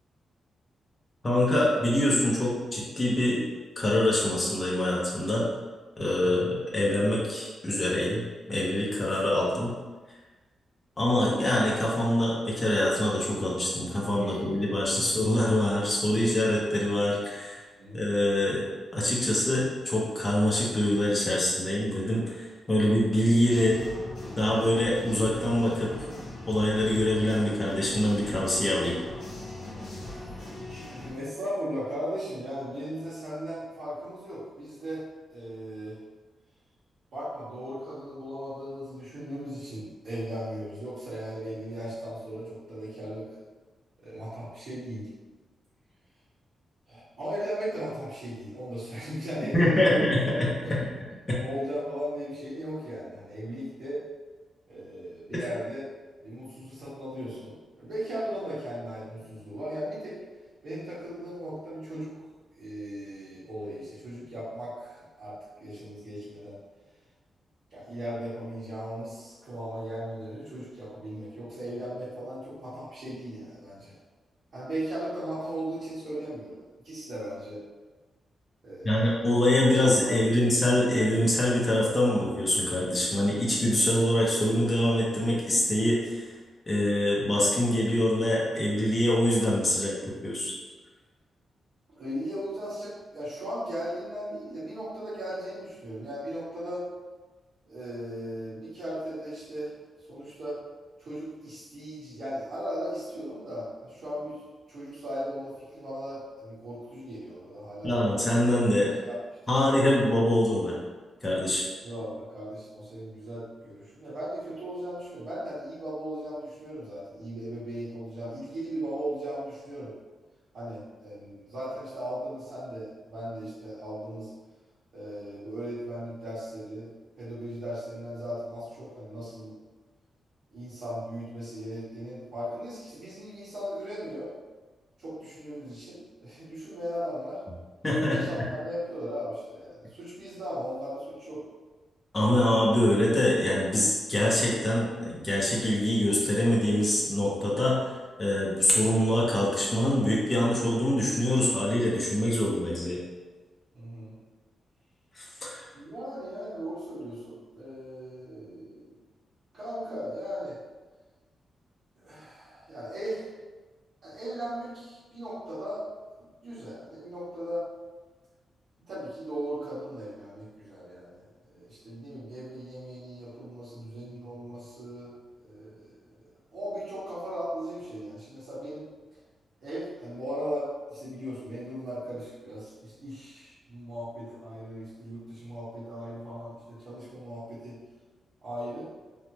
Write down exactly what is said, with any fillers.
Kanka biliyorsun çok ciddi bir karar aşamasındayım hayatımda. Ee, Evlenmek üzereyim. Evlilik kararı aldım. Ama yani kafamda bekar hayatına da çok alıştım. Kafamda belli başlı sorular var, soru işaretleri var. Ee, Açıkçası çok karmaşık duygular içerisindeyim dedim. Böyle bir bilgili, daha böyle uzaktan bakıp olayları görebilen bir kardeşimden bir tavsiye alayım. Estağfurullah kardeşim, yani benim de senden farkımız yok. Biz de eee, bakma, doğru kadını bulamadığımızı düşündüğümüz için evlenmiyoruz. Yoksa yani belli bir yaştan sonra çok da bekarlık e, matah bir şey değil. Ama evlenmek de matah bir şey değil. Onu da söyleyeyim. Yani evlilikte ne olacağı falan diye bir şey de yok yani. Yani evlilikte eee bir yerde bir mutsuzluk satın alıyorsun. Bekarlığın da kendine ait mutsuzluğu var. Yani bir tek benim takıldığım nokta bir çocuk eee olayı, işte çocuk yapmak artık yaşımız geçmeden, ya ileride yapamayacağımız kıvama gelmeden önce çocuk yapabilmek. Yoksa evlenmek falan çok matah bir şey değil yani bence. Hani bekarlık da matah olduğu için söylemiyorum. İkisi de bence Yani eee olaya biraz evrimsel evrimsel bir taraftan mı bakıyorsun kardeşim? Hani içgüdüsel olarak sorunu devam ettirmek isteği e, baskın geliyor ve evliliğe o yüzden mi sıcak bakıyorsun? evliliğe olacağı sıcak, ya şu an geldiğinden değil de bir noktada geleceğini düşünüyorum. Yani bir noktada eee bir kere de işte sonuçta çocuk isteyici, yani ara ara istiyorum da şu an bir çocuk sahibi olma fikri bana hani korkutucu geliyor. Hala Tamam, senden de bekar harika bir baba olur be kardeşim. eyvallah kardeşim, o senin güzel görüşün. Ya ben de kötü olacağını düşünüyorum. Ben de hani iyi baba olacağımı düşünüyorum zaten. İyi bir ebeveyn olacağım, ilgili bir baba olacağımı düşünüyorum. Hani e, zaten işte aldığımız, sen de ben de işte aldığımız e, bu öğretmenlik dersleri, pedagoji derslerinden zaten az çok hani nasıl insan büyütmesi gerektiğinin farkındayız ki işte bizim gibi insanlar üremiyor. Çok düşündüğümüz için düşünmeyen adamlar saçma sapan yapıyorlar abi işte yani. Suç bizde ama onlarda suç yok. Ama abi öyle de yani biz gerçekten gerçek ilgiyi gösteremediğimiz noktada e, bu sorumluluğa kalkışmanın büyük bir yanlış olduğunu düşünüyoruz. Haliyle düşünmek zorundayız yani. Hı hı. Yani yani doğru söylüyorsun. Ee, kanka yani yani ev, yani evlenmek bir noktada güzel. Bir noktada tabii ki doğru kadınla evlenmek güzel yani. Ee, işte ne bileyim, evde yemeğinin yapılması, düzenin olması, e, o birçok kafa rahatlatıcı bir şey yani. Şimdi mesela benim ev, hani bu aralar işte biliyorsun benim durumlar karışık biraz. İşte iş muhabbeti ayrı, işte yurt dışı muhabbeti ayrı falan, işte çalışma muhabbeti ayrı.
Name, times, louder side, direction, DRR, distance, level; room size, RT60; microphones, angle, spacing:
voice 1, 1.2-3.4 3.8-5.5 6.0-9.7 11.0-17.6 17.9-18.6 18.9-23.8 24.4-26.1 26.5-29.0 49.5-50.8 51.3-51.4 55.3-55.4 78.8-86.3 86.7-89.9 90.2-90.5 107.8-108.9 109.5-110.8 111.2-111.6 137.8-138.5 142.1-147.9 148.2-153.0 155.2-155.6, left 1 dB, 20° left, -5 dB, 0.6 m, -25 dB
voice 2, 14.1-15.1 17.8-18.0 30.0-30.3 30.9-35.0 35.3-36.0 37.1-43.2 44.0-45.1 46.9-50.0 50.6-50.7 51.4-54.0 54.7-55.8 56.2-60.2 60.6-62.2 62.5-66.6 67.7-74.0 74.5-77.6 78.6-79.3 79.7-79.8 80.0-80.6 92.0-96.9 97.6-99.7 100.1-100.6 101.0-107.9 109.0-109.1 109.4-109.7 111.8-119.9 120.5-124.3 124.9-126.9 127.2-129.5 130.5-134.3 135.0-137.4 138.1-141.4 153.7-154.2 155.7-158.9 159.5-160.6 161.9-163.3 164.0-165.8 166.2-167.6 168.8-175.9 176.2-178.8 179.6-187.8 188.4-188.9, equal, 70° right, -14 dB, 1.2 m, -37 dB
sound 1, 23.5-31.1, left 2 dB, 70° left, 1.4 m, -40 dB
3.3 x 2.1 x 2.9 m, 1.3 s
wide cardioid pair, 175°, 0 cm